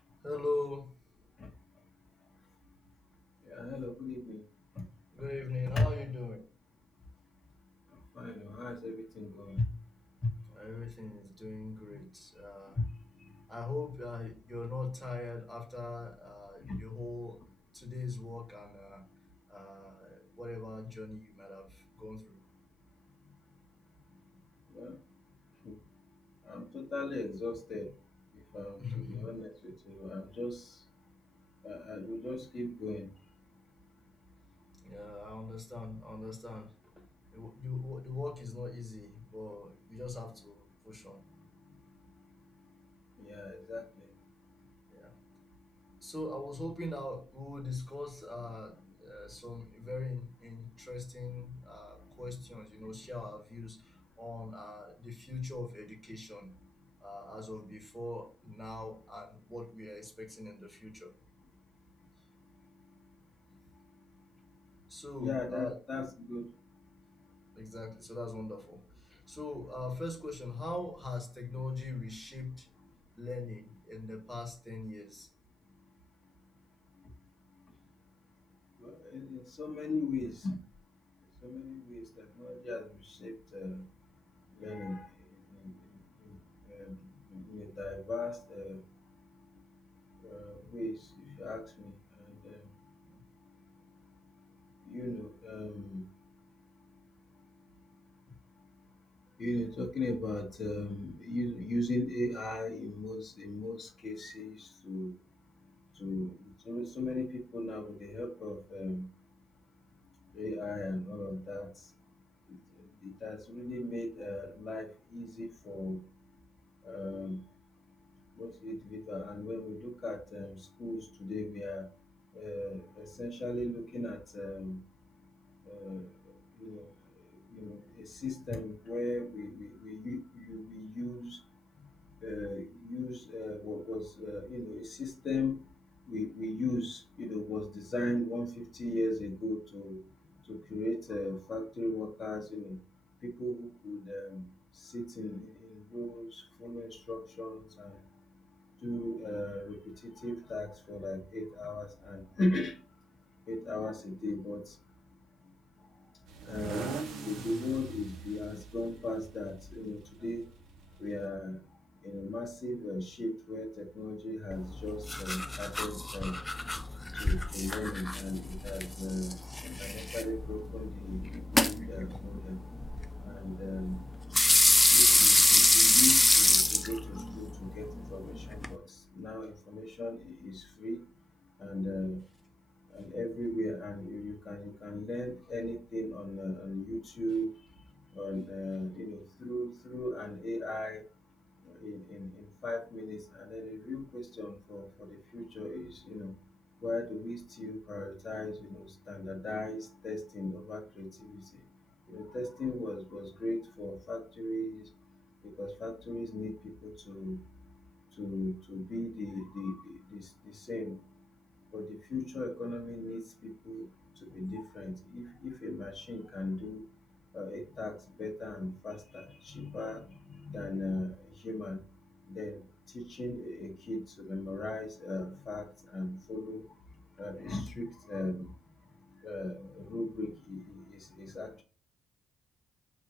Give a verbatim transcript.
Hello, Yeah, hello, good evening. good evening. How are you doing? I'm fine. oh, How's everything going? Everything is doing great. Uh, I hope uh, you're not tired after uh, the whole today's work and uh, uh, whatever journey you might have gone through. Well, I'm totally exhausted. If I'm to be honest with you, I'm just, I, I will just keep going. Yeah, I understand. I understand. The, the, the work is not easy, but we just have to push on. Yeah, exactly. Yeah. So I was hoping that we will discuss uh, uh, some very in- interesting uh, questions. You know, share our views on uh, the future of education uh, as of before, now, and what we are expecting in the future. So Yeah, uh, that that's good. exactly. So that's wonderful. So uh, first question: How has technology reshaped learning in the past ten years? Well, in, in so many ways, in so many ways, technology has reshaped uh, learning in, in, in, um, in a diverse uh, uh, ways, if you ask me. And um, you know, um, You know, talking about um, u- using A I in most in most cases to to so, so many people now with the help of um, A I and all of that, it, it has really made uh, life easy for um, most individual. And when we look at um, schools today, we are uh, essentially looking at um, uh, you know, you know, a system where we we, we, u- we use uh, use uh, what was uh, you know a system we, we use you know was designed one hundred fifty years ago to to create uh, factory workers, you know people who could um, sit in, in rows, follow instructions, and do uh, repetitive tasks for like eight hours and eight hours a day. But uh, the, the world is, has gone past that. You know, today we are in a massive uh, shift where technology has just uh, added uh, to, to learning, and it has uh, fundamentally broken the, the old uh, model. And um, we, we, we we used to, to go to school to get information, but now information i- is free and uh, and everywhere, and you, you can you can learn anything on uh, on YouTube, on uh, you know through through an A I in, in, in five minutes. And then the real question for, for the future is, you know why do we still prioritize, you know standardized testing over creativity? You know testing was was great for factories, because factories need people to to to be the the, the, the, the same, but the future economy needs people to be different. If if a machine can do uh, a task better and faster, cheaper than uh, a human, then teaching a, a kid to memorize uh, facts and follow uh, a strict um, uh, rubric i- i- is, is actually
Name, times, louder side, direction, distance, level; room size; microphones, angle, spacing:
voice 1, 0.2-0.9 5.1-6.4 10.5-12.8 13.5-17.4 17.7-19.0 19.5-22.4 28.8-29.3 34.8-37.0 37.3-41.2 44.9-45.2 46.0-56.5 57.0-61.1 64.9-65.8 67.5-72.7 73.1-75.3 93.1-93.2, left 3 dB, 5° right, 1.7 m, -41 dB
voice 2, 3.5-4.4 5.8-5.9 8.2-9.6 12.8-12.9 16.6-16.8 24.7-24.9 25.6-25.7 26.5-27.9 28.5-30.6 31.6-33.1 43.2-43.8 65.2-66.4 78.8-80.6 81.4-82.0 82.4-83.8 84.6-85.1 86.7-87.0 87.3-88.8 90.2-91.0 91.4-91.9 92.4-92.6 94.9-96.0 99.4-105.1 106.0-106.3 106.7-109.1 110.3-111.7 113.0-116.0 116.8-117.4 118.4-121.9 122.3-124.8 125.7-126.1 126.6-126.9 127.5-131.3 132.2-135.5 136.1-140.0 140.5-142.8 143.2-144.4 144.9-147.9 148.8-149.8 150.0-152.7 153.5-154.7 156.4-157.0 157.2-160.4 161.0-161.6 162.0-166.4 167.2-169.3 169.6-171.2 171.5-172.6 173.2-174.0 174.9-178.8 179.2-181.0 181.6-182.2 182.9-187.5 188.1-191.0 191.8-195.1 195.3-196.3 196.8-201.4 202.1-204.8 205.6-206.5 206.8-207.4 208.2-210.2 210.7-211.0 211.7-213.8 214.3-216.8 217.3-220.0 220.3-221.1 221.4-221.8 222.3-222.6 222.9-226.6 227.2-228.4 229.2-231.6, left 2 dB, 45° left, 1.6 m, -38 dB
sound 1, 156.3-161.3, right 4 dB, 85° right, 0.9 m, -42 dB
sound 2, 164.5-178.7, left 2 dB, 15° left, 0.4 m, -27 dB
6.4 x 3.0 x 2.6 m
cardioid pair, 90°, 0 cm